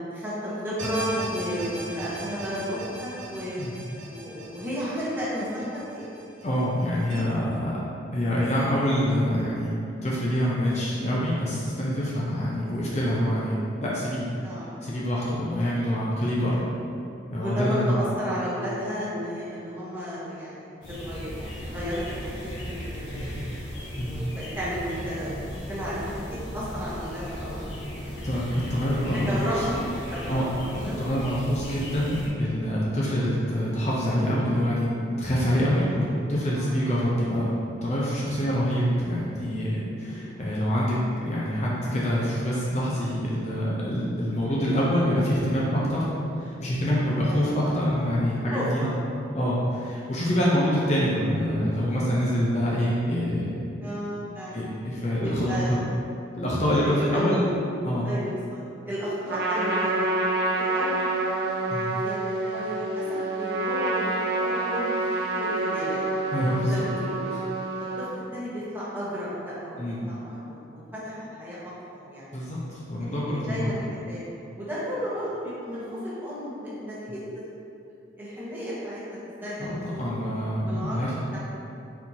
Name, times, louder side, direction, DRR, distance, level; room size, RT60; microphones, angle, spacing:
voice 1, 0.0-3.6 4.1-6.0 14.4-14.8 15.2-15.3 17.4-23.4 24.0-27.7 28.0-28.3 29.1-30.5 30.8-30.9 35.8-36.0 36.5-36.8 40.0-40.6 47.2-47.8 48.5-48.9 49.7-49.8 53.8-54.7 55.2-55.7 56.7-57.4 58.0-60.3 60.5-61.2 61.5-61.6 62.0-66.2 66.7-67.4 68.0-71.7 72.0-72.4 73.0-74.2 74.6-77.5 78.2-80.2 80.7-81.0 81.3-81.4, equal, 10° right, -9 dB, 1.0 m, -33 dB
sound 1, 0.8-7.2, right 1 dB, 75° right, 1.1 m, -39 dB
voice 2, 6.4-7.8 8.1-9.7 10.0-14.3 14.8-16.6 17.3-18.0 23.1-23.4 24.0-24.2 28.2-29.6 30.3-30.5 30.7-34.9 35.2-37.5 37.8-41.0 41.2-46.1 46.4-48.8 49.3-53.5 54.5-55.8 56.4-57.5 57.8-58.1 61.7-61.9 66.3-66.8 67.3-67.4 69.8-70.0 72.3-73.7 79.6-81.1, equal, 35° left, -6 dB, 0.6 m, -26 dB
sound 2, 20.8-32.3, equal, 75° left, 1.1 m, -36 dB
Trumpet, 59.3-68.1, right 2 dB, 60° right, 0.6 m, -27 dB
4.5 x 4.2 x 2.7 m, 2.7 s
head